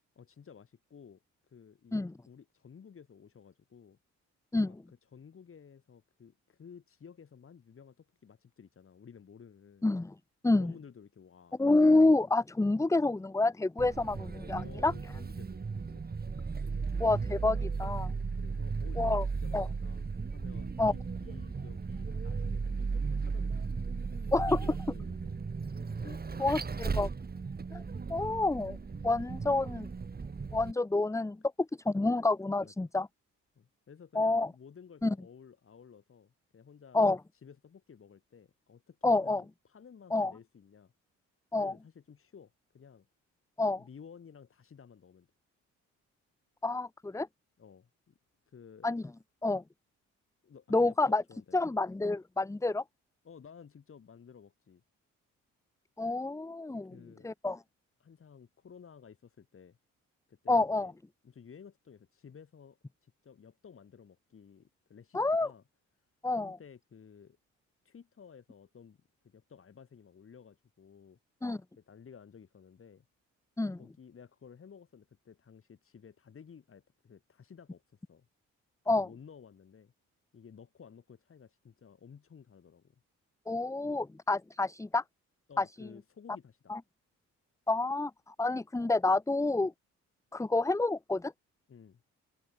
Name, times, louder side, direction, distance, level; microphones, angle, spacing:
voice 1, 0.2-1.2 1.5-4.0 4.7-9.9 10.6-11.6 14.5-16.2 18.3-23.9 24.6-25.4 26.0-26.4 32.5-32.9 33.5-37.0 37.4-40.9 41.5-43.1 43.8-45.3 47.6-48.1 48.5-48.9 50.4-51.6 53.2-54.8 56.9-57.3 58.0-59.8 60.3-60.9 61.2-65.6 66.3-67.4 67.8-71.2 71.8-73.1 73.7-78.3 78.8-79.9 80.3-82.9 85.5-86.8 91.7-92.0, left 6 dB, 45° left, 6.6 m, -54 dB
voice 2, 9.8-10.1 10.4-10.7 11.6-14.9 17.0-18.1 19.0-19.2 19.5-19.7 20.8-20.9 24.3-24.6 26.1-26.2 26.4-27.1 27.7-27.8 28.1-28.8 29.0-29.9 30.5-31.4 31.8-33.1 34.1-34.5 35.0-35.1 36.9-37.2 39.0-39.4 40.1-40.3 41.5-41.7 43.6-43.8 46.6-47.3 48.8-49.0 49.4-49.6 50.7-51.2 51.5-52.8 56.0-56.9 57.2-57.6 60.5-60.9 65.1-65.5 66.2-66.6 71.4-71.6 73.6-73.8 78.9-79.1 83.5-85.0 85.6-85.7 86.7-86.8 87.7-89.7 90.3-91.3, left 2 dB, 10° left, 0.9 m, -28 dB
Vehicle, 13.8-30.7, right 4 dB, 30° right, 4.5 m, -36 dB
cardioid pair, 90°, 30 cm